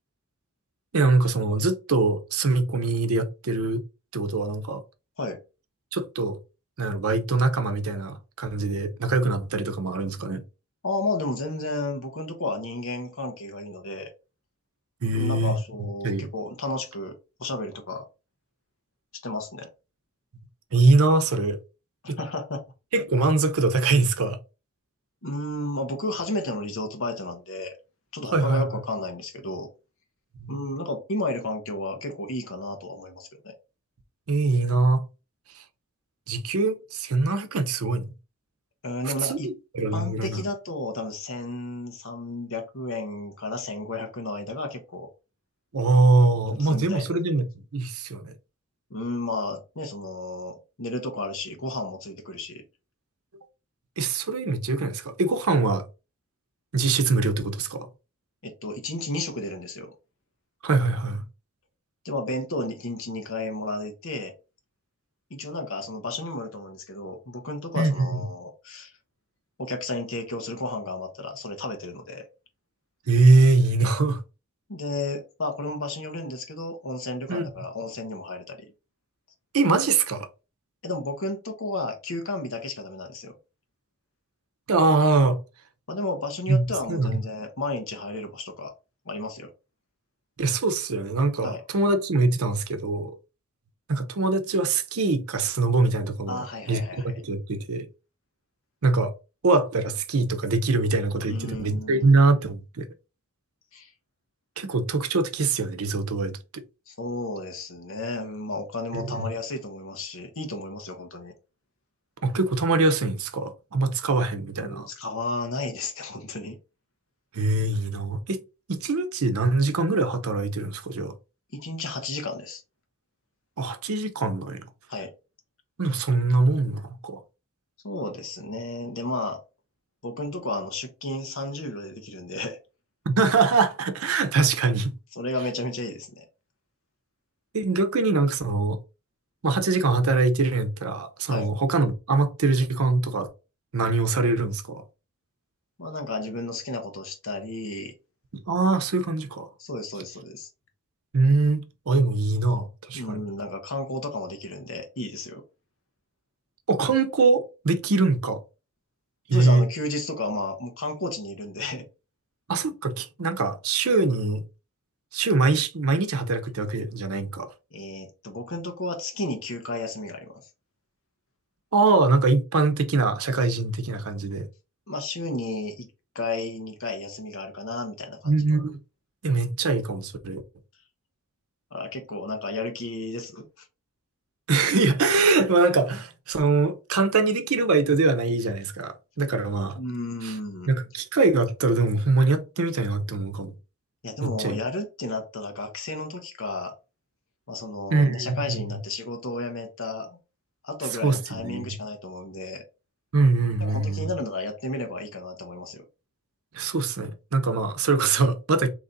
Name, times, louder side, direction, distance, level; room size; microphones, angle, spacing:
voice 1, 0.9-3.8 4.1-4.8 5.9-6.4 6.8-10.4 15.0-15.6 16.0-16.3 20.7-21.6 22.1-22.2 22.9-24.4 28.3-28.6 30.4-30.6 34.3-35.0 35.6-35.7 36.3-38.1 39.2-40.4 45.7-47.4 47.7-48.3 54.0-55.8 56.7-57.9 60.6-61.2 67.8-68.2 73.1-74.2 77.3-77.5 79.5-80.3 84.7-85.4 86.5-87.2 90.4-93.1 93.9-97.9 98.8-99.1 99.4-102.9 104.6-106.6 108.9-109.3 112.2-114.9 117.3-118.4 118.7-121.1 123.6-124.6 125.8-127.2 133.1-134.9 137.5-138.8 139.4-143.3 143.7-144.8 148.3-149.5 151.1-153.2 156.7-158.4 159.3-159.6 162.5-164.4 165.1-167.5 171.7-174.5 178.2-178.8 179.2-180.4 184.5-189.8 190.2-190.3 190.7-193.5 194.2-194.6 197.9-198.7 200.9-201.2 201.4-201.8 203.1-204.1 206.5-208.7, right 3 dB, 80° right, 0.7 m, -23 dB
voice 2, 10.8-14.1 15.1-18.1 19.2-19.7 22.0-22.6 25.2-27.8 28.1-29.7 30.5-33.5 38.8-39.5 39.9-45.1 46.6-47.1 48.9-52.6 58.4-59.9 62.0-64.3 65.3-68.9 69.6-72.3 74.7-78.7 80.8-83.4 85.9-88.7 89.0-89.5 91.4-91.6 96.3-97.2 101.3-102.2 103.7-103.9 106.9-111.3 114.6-116.6 121.5-122.6 124.9-125.1 127.8-129.4 130.0-132.6 135.2-136.2 141.3-141.5 145.8-147.9 149.6-150.5 152.9-155.4 159.3-161.8 167.7-170.4 174.9-175.9 176.1-178.6 181.7-183.6 189.7-190.7 194.0-196.7 197.5-200.2 200.6-202.6 203.6-205.8, left 2 dB, 65° left, 1.0 m, -32 dB
4.0 x 3.0 x 3.8 m
head